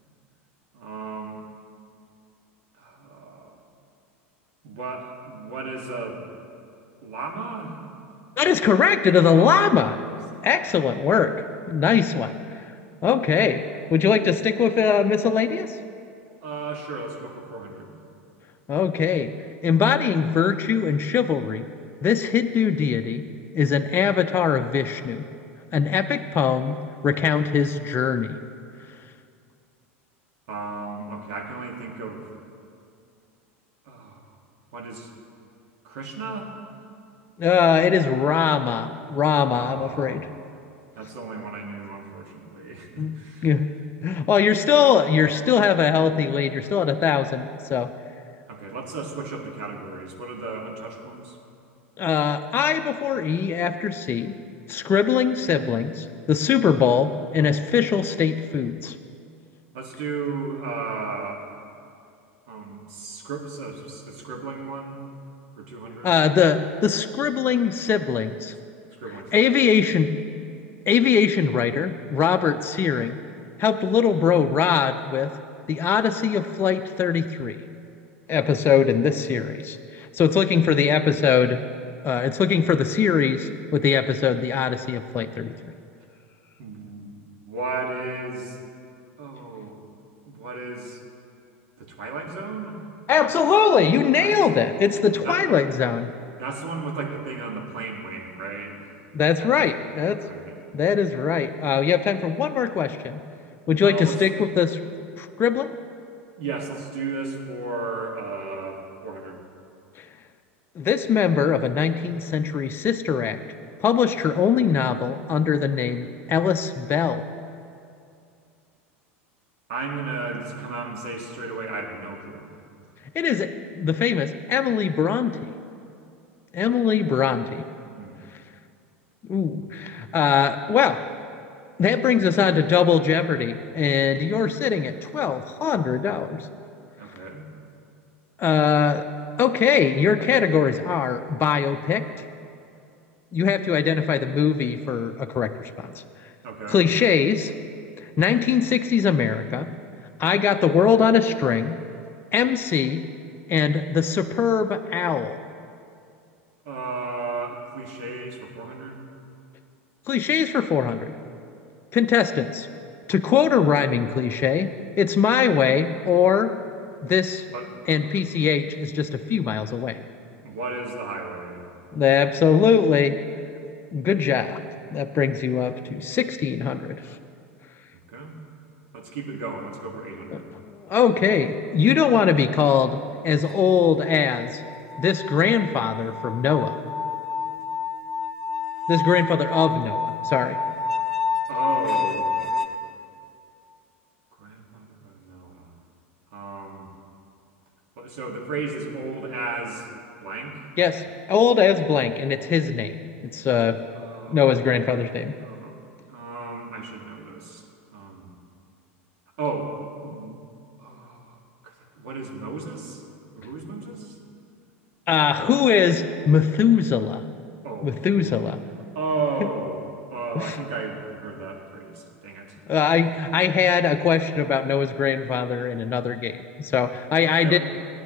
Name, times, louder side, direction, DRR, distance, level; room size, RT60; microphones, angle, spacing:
voice 1, 0.7-1.4 2.8-3.6 4.6-6.2 7.0-7.8 9.3-9.8 10.7-10.8 16.4-17.9 30.5-32.2 33.8-34.3 34.7-35.1 35.8-36.5 39.5-40.3 40.9-43.5 48.5-51.4 59.7-61.4 62.5-65.1 65.6-66.1 69.0-69.4 86.6-88.6 89.2-89.8 90.3-91.0 91.8-92.8 94.2-94.5 95.2-95.4 96.4-98.9 99.4-99.8 100.2-100.6 103.8-104.2 106.4-109.4 119.7-122.5 127.9-128.2 137.0-137.5 146.4-146.9 156.6-159.0 167.5-167.6 168.0-168.1 170.4-171.7 177.9-178.4 178.9-180.5 191.5-192.5 194.4-195.7 196.3-196.9 198.0-199.9 200.2-200.6 203.9-204.7 205.4-205.8 206.1-207.6 207.9-208.3 209.4-209.7 210.0-210.4 210.8-211.4 211.6-213.0 213.3-214.2 217.6-218.4 218.9-219.8 220.1-222.6 227.4-227.6, right 4 dB, 65° right, 1 dB, 1.8 m, -34 dB
voice 2, 8.4-9.9 10.4-11.4 11.7-12.3 13.0-13.6 13.9-15.7 18.7-19.3 19.6-21.7 22.0-23.2 23.5-25.3 25.7-26.8 27.0-28.4 37.4-40.3 43.0-43.1 43.4-43.7 44.0-47.9 52.0-54.4 54.7-58.9 66.0-68.5 69.3-70.1 70.9-73.2 73.6-75.3 75.7-77.6 78.3-81.6 82.0-85.7 93.1-96.1 99.1-100.2 100.7-103.2 103.7-104.8 105.2-105.7 110.8-113.4 113.8-117.2 123.1-125.4 126.5-127.6 129.3-131.0 131.8-136.5 138.4-139.0 139.4-142.1 143.3-146.0 146.7-147.5 148.2-149.7 150.2-151.8 152.3-153.0 153.5-155.4 160.1-161.2 161.9-162.7 163.1-164.7 165.0-166.5 167.0-167.4 167.9-170.0 171.9-173.2 173.9-174.6 174.9-177.0 180.6-183.0 183.2-184.6 185.0-186.8 188.9-190.6 200.8-203.0 203.3-203.8 204.3-205.4 215.1-217.2 217.8-218.6 219.4-219.5 220.4-220.6 222.7-227.6, left 7 dB, 30° left, 8 dB, 0.5 m, -21 dB
sound 1, 183.4-183.8 184.1-192.6, left 5 dB, 5° left, 1.3 m, -28 dB
17.5 x 10.0 x 3.1 m, 2.5 s
hypercardioid pair, 85°, 7 cm